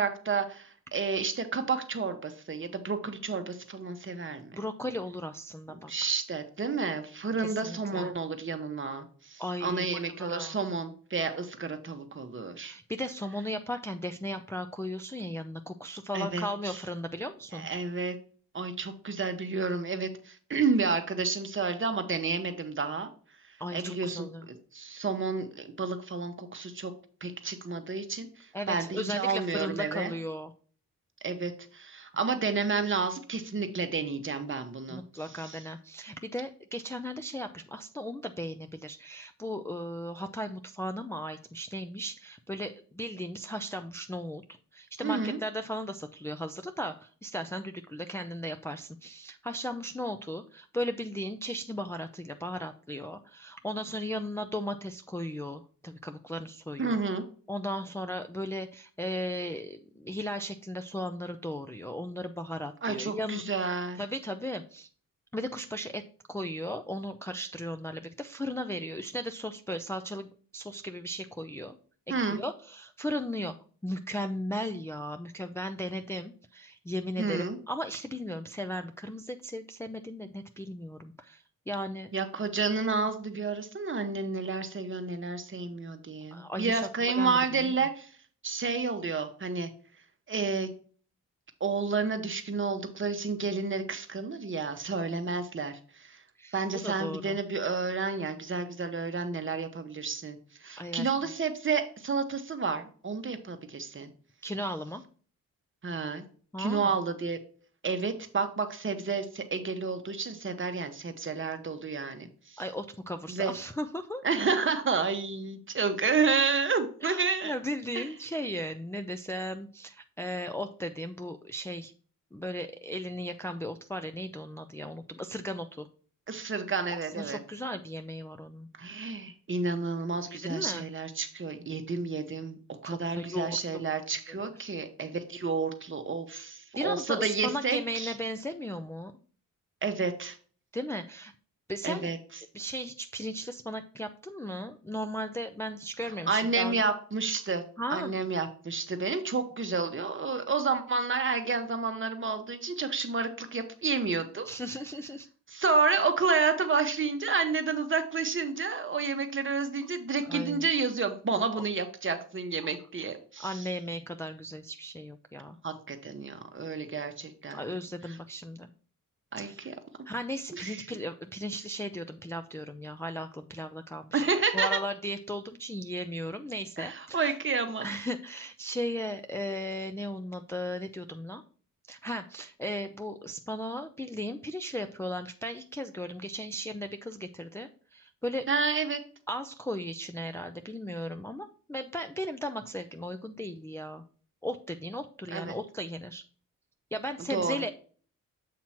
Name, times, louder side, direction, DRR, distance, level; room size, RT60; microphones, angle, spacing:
voice 1, 0.0-4.5 5.9-12.8 16.1-16.7 17.5-18.2 18.5-23.1 23.7-24.3 24.7-26.9 27.2-28.3 28.7-30.1 31.2-35.0 35.4-35.6 45.0-45.4 56.8-57.2 62.8-64.0 72.1-72.4 77.2-77.6 82.1-88.1 88.4-89.7 90.3-90.7 91.6-96.2 96.5-104.1 105.8-106.2 106.6-107.4 107.8-112.6 113.3-113.5 114.2-117.5 118.0-118.1 126.3-127.4 128.8-138.1 139.8-140.4 141.8-142.2 146.3-147.6 147.9-154.5 155.5-163.5 165.6-167.6 169.3-169.5 170.5-170.9 174.1-174.8 176.8-177.8 188.5-189.0 195.3-195.5 197.3-197.7, right 4 dB, 35° right, 7 dB, 1.0 m, -30 dB
voice 2, 4.5-5.9 7.4-8.1 9.4-10.6 12.6-17.7 23.6-24.5 28.5-30.5 34.9-44.4 44.7-57.0 57.5-63.4 64.0-64.9 65.3-66.0 66.3-71.8 72.3-73.6 73.8-82.1 86.3-87.8 95.3-95.4 96.4-96.6 96.8-97.4 100.8-101.1 104.4-105.0 106.5-106.9 112.6-114.2 117.0-121.9 122.3-125.9 126.9-128.7 130.3-130.8 132.8-134.0 134.3-134.4 136.3-136.4 136.7-139.1 140.7-141.3 141.7-142.1 142.5-146.8 147.8-148.2 154.4-155.3 160.3-160.7 163.4-165.6 167.5-168.7 169.4-169.7 170.1-174.2 174.5-177.3 177.8-181.4 181.9-188.5 189.3-194.0 194.4-196.2 196.9-197.7, equal, 10° left, 6 dB, 0.4 m, -36 dB
7.5 x 2.9 x 5.7 m, 0.44 s
cardioid pair, 80°, 34 cm